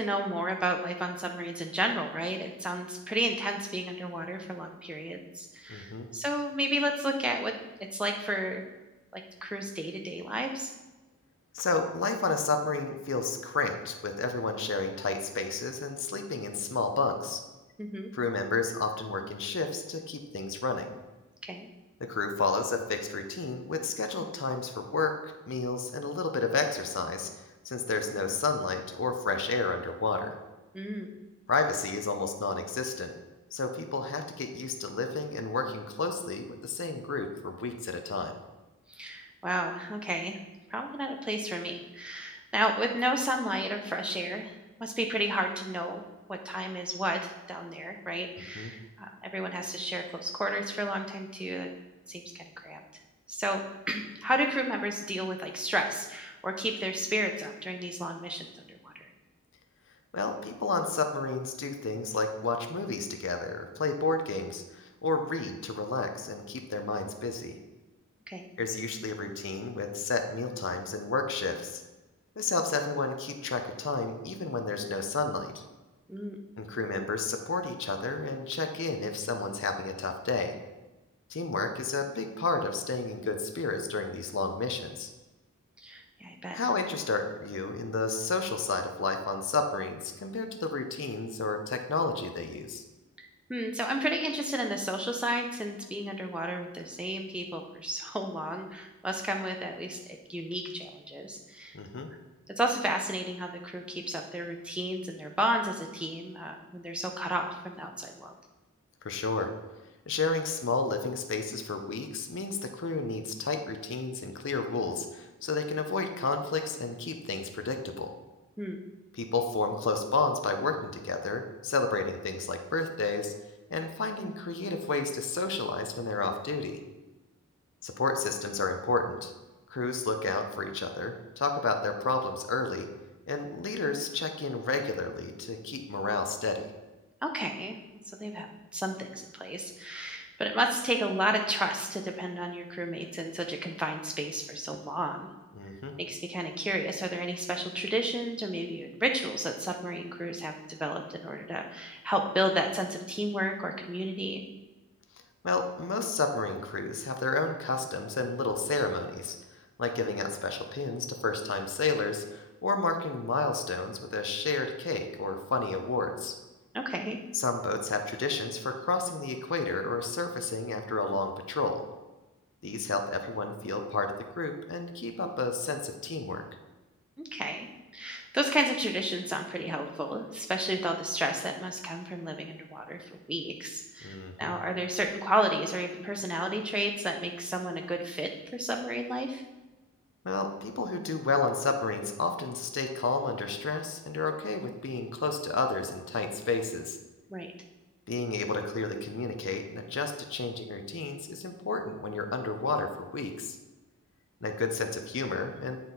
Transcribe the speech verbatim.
to know more about life on submarines in general, right? It sounds pretty intense being underwater for long periods. hmm So maybe let's look at what it's like for like the crew's day-to-day lives. So, life on a submarine feels cramped, with everyone sharing tight spaces and sleeping in small bunks. Hmm. Crew members often work in shifts to keep things running. Okay. The crew follows a fixed routine with scheduled times for work, meals, and a little bit of exercise, since there's no sunlight or fresh air underwater. Mm. Privacy is almost non existent, so people have to get used to living and working closely with the same group for weeks at a time. Wow. Okay. Probably not a place for me. Now, with no sunlight or fresh air, must be pretty hard to know what time is what down there, right? hmm Uh, everyone has to share close quarters for a long time too. It seems kind of cramped. So, how do crew members deal with like stress or keep their spirits up during these long missions underwater? Well, people on submarines do things like watch movies together, play board games, or read to relax and keep their minds busy. Okay. There's usually a routine with set meal times and work shifts. This helps everyone keep track of time even when there's no sunlight. Mm. And crew members support each other and check in if someone's having a tough day. Teamwork is a big part of staying in good spirits during these long missions. Yeah, I bet. How interested are you in the social side of life on submarines compared to the routines or technology they use? Hmm, so I'm pretty interested in the social side since being underwater with the same people for so long must come with at least uh, unique challenges. hmm It's also fascinating how the crew keeps up their routines and their bonds as a team uh, when they're so cut off from the outside world. For sure. Sharing small living spaces for weeks means the crew needs tight routines and clear rules so they can avoid conflicts and keep things predictable. Hmm. People form close bonds by working together, celebrating things like birthdays, and finding creative ways to socialize when they're off duty. Support systems are important. Crews look out for each other, talk about their problems early, and leaders check in regularly to keep morale steady. Okay, so they've had some things in place. But it must take a lot of trust to depend on your crewmates in such a confined space for so long. hmm Makes me kind of curious. Are there any special traditions or maybe even rituals that submarine crews have developed in order to help build that sense of teamwork or community? Well, most submarine crews have their own customs and little ceremonies, like giving out special pins to first time sailors or marking milestones with a shared cake or funny awards. Okay. Some boats have traditions for crossing the equator or surfacing after a long patrol. These help everyone feel part of the group and keep up a sense of teamwork. Okay. Those kinds of traditions sound pretty helpful, especially with all the stress that must come from living underwater for weeks. Now, hmm are there certain qualities or even personality traits that make someone a good fit for submarine life? Well, people who do well on submarines often stay calm under stress and are okay with being close to others in tight spaces. Right. Being able to clearly communicate and adjust to changing routines is important when you're underwater for weeks. And a good sense of humor and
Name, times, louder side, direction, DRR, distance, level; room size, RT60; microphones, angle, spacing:
voice 1, 0.0-7.5 7.9-8.6 9.1-10.7 17.8-18.1 21.4-21.7 30.7-31.1 38.9-40.4 40.7-44.5 44.8-46.0 46.3-51.7 52.1-52.8 53.3-53.6 53.9-59.1 68.3-68.5 76.1-76.4 85.8-86.6 93.2-101.8 102.5-108.3 118.6-118.8 137.2-137.8 138.2-145.3 146.0-154.4 166.7-167.2 177.3-177.7 177.9-189.4 197.3-197.5, equal, 5° right, 2 dB, 0.5 m, -32 dB
voice 2, 5.7-6.1 11.5-17.4 18.1-20.9 22.0-25.1 25.5-27.3 27.6-30.3 31.5-33.1 33.5-38.3 48.5-48.7 60.1-67.6 68.6-71.8 72.4-75.5 76.6-80.5 81.3-85.1 86.5-92.8 101.7-102.1 109.0-109.5 110.1-118.1 119.2-123.3 123.7-126.8 127.8-129.3 129.7-132.9 133.3-136.7 145.5-145.9 155.4-159.4 159.8-166.3 167.3-171.8 172.6-176.4 184.0-184.5 190.2-197.0 198.1-203.6 204.4-205.8, left 4 dB, 55° left, 7 dB, 0.6 m, -31 dB
9.1 x 4.3 x 3.9 m, 1.1 s
head